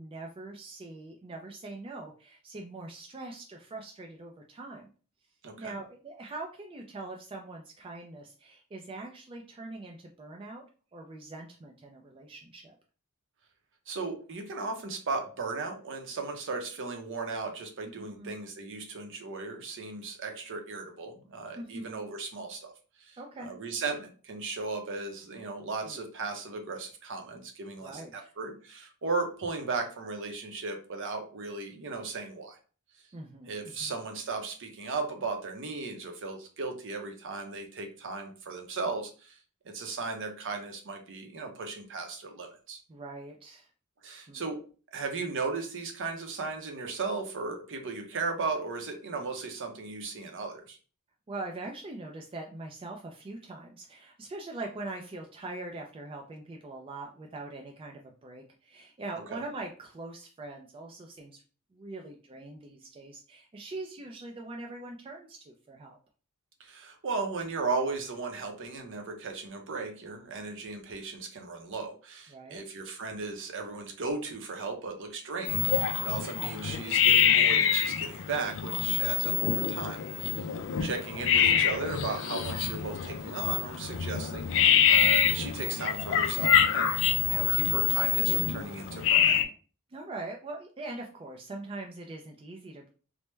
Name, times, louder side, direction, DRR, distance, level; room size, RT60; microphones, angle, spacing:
voice 1, 0.0-4.9 5.6-10.6 10.9-12.8 18.0-18.3 21.5-22.0 23.2-23.5 25.8-26.0 27.8-28.3 33.1-33.9 42.9-43.7 44.3-44.4 51.3-61.4 61.7-66.0 72.3-72.6 78.7-79.1 80.3-80.7 89.9-92.9, right 2 dB, 25° right, 2 dB, 0.3 m, -42 dB
voice 2, 5.4-5.8 13.9-22.7 23.0-32.6 33.5-39.4 39.6-42.8 44.0-44.6 44.9-50.8 59.3-59.4 66.6-80.0 80.3-80.5 80.8-87.0 87.2-89.4, right 4 dB, 60° right, 5 dB, 0.6 m, -36 dB
sound 1, 75.5-89.4, left 8 dB, 60° left, 0.4 m, -26 dB
3.2 x 2.0 x 3.1 m, 0.38 s
head